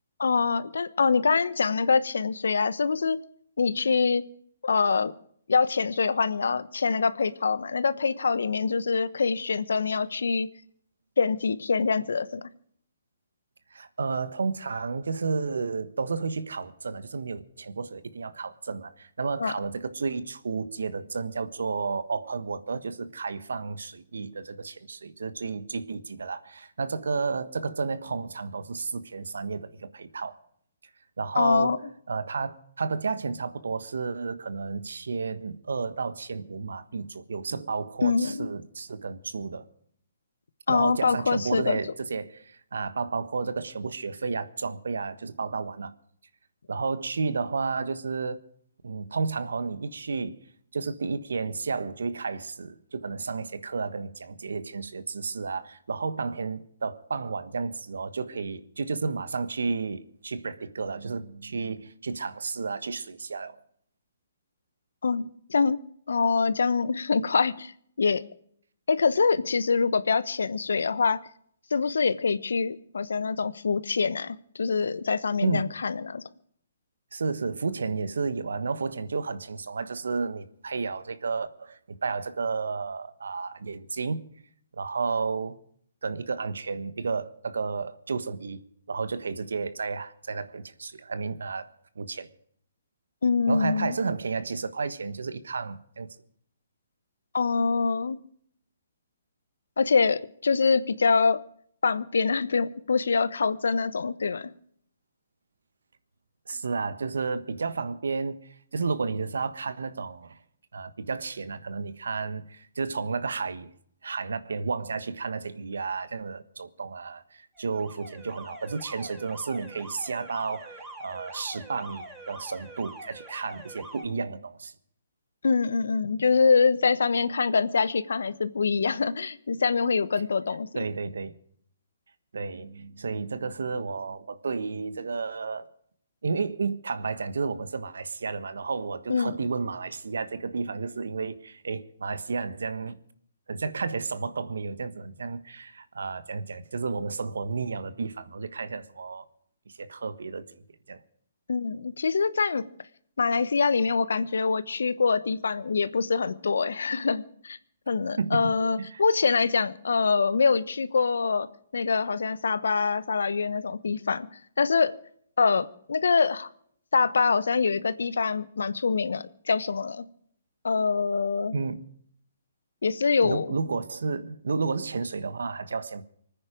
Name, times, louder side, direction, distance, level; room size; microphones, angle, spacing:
voice 1, 0.2-3.2 3.6-4.2 4.6-5.1 5.5-10.5 11.2-12.4 19.4-19.5 31.4-31.8 38.0-38.5 40.7-41.8 65.0-65.2 65.5-65.8 66.1-67.7 68.0-68.2 68.9-71.2 71.7-76.2 93.2-94.0 97.3-98.2 99.8-101.4 101.8-104.5 125.4-130.7 139.1-139.4 151.5-152.6 153.2-157.6 157.9-161.5 161.7-164.3 164.6-164.9 165.4-166.5 166.9-170.0 170.6-171.5 172.8-173.5, left 5 dB, 75° left, 1.0 m, -24 dB
voice 2, 13.7-30.4 31.2-31.8 32.1-39.6 40.7-45.9 46.7-48.4 48.8-50.4 50.7-63.6 75.4-75.7 77.1-84.2 84.8-85.6 86.0-91.7 91.9-92.3 93.5-96.1 106.5-110.4 110.7-113.7 114.0-124.7 130.7-131.3 132.3-135.7 136.2-143.0 143.5-149.2 149.7-150.6 150.9-151.0 158.2-158.5 158.8-159.0 171.5-171.9 173.2-176.0, right 4 dB, 75° right, 1.3 m, -32 dB
Alarm, 117.5-124.0, right 2 dB, 15° right, 4.4 m, -44 dB
25.0 x 9.6 x 5.1 m
hypercardioid pair, 135°, 0 cm